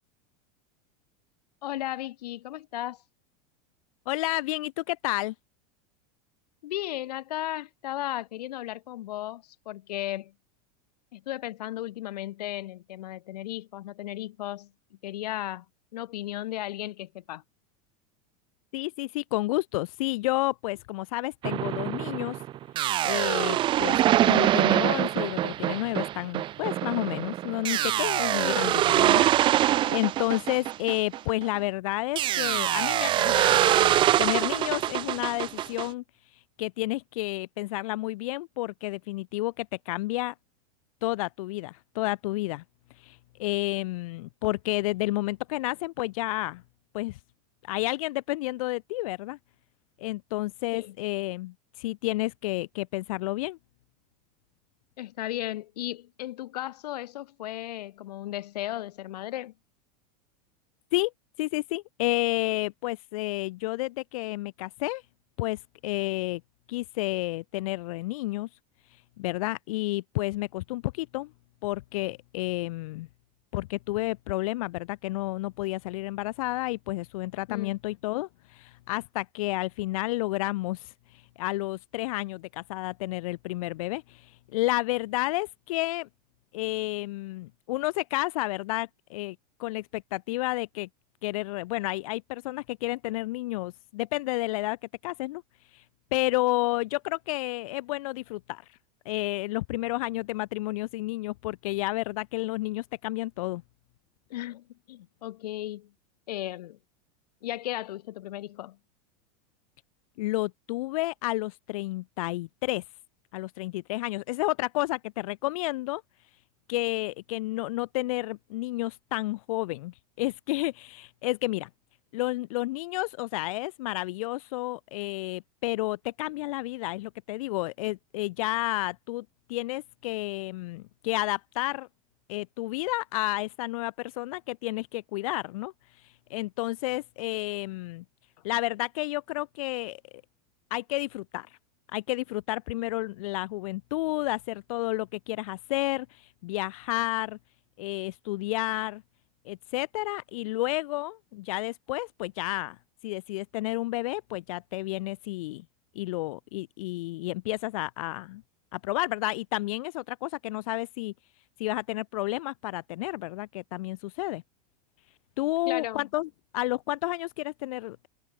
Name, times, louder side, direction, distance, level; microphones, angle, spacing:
voice 1, 1.6-3.0 6.6-10.3 11.1-14.7 15.0-15.6 15.9-17.4 28.3-28.8 50.7-50.9 55.0-59.5 77.5-77.7 104.3-105.9 106.3-106.8 107.4-108.8 165.7-166.1, left 14 dB, 75° left, 3.3 m, -35 dB
voice 2, 4.1-5.3 18.7-22.4 23.0-24.0 24.2-36.0 36.6-40.3 41.0-42.6 43.0-46.6 46.9-47.2 47.6-49.4 50.0-53.6 60.9-61.1 61.4-65.0 65.4-66.4 66.7-68.5 69.2-71.3 71.6-73.1 73.5-80.9 81.4-86.1 86.5-90.9 91.2-94.8 95.0-95.4 95.7-95.8 96.1-98.6 99.0-103.6 110.2-112.8 113.3-116.0 116.7-121.7 122.1-131.9 132.3-135.7 136.3-138.0 138.4-140.0 140.7-141.5 141.9-147.4 147.8-149.0 149.4-152.8 153.0-155.6 155.9-158.4 158.7-161.1 161.6-164.4 165.4-168.1, left 19 dB, 55° left, 2.8 m, -31 dB
sound 1, 21.4-31.6 32.2-35.9, right 13 dB, 25° right, 1.4 m, -24 dB
supercardioid pair, 170°, 20 cm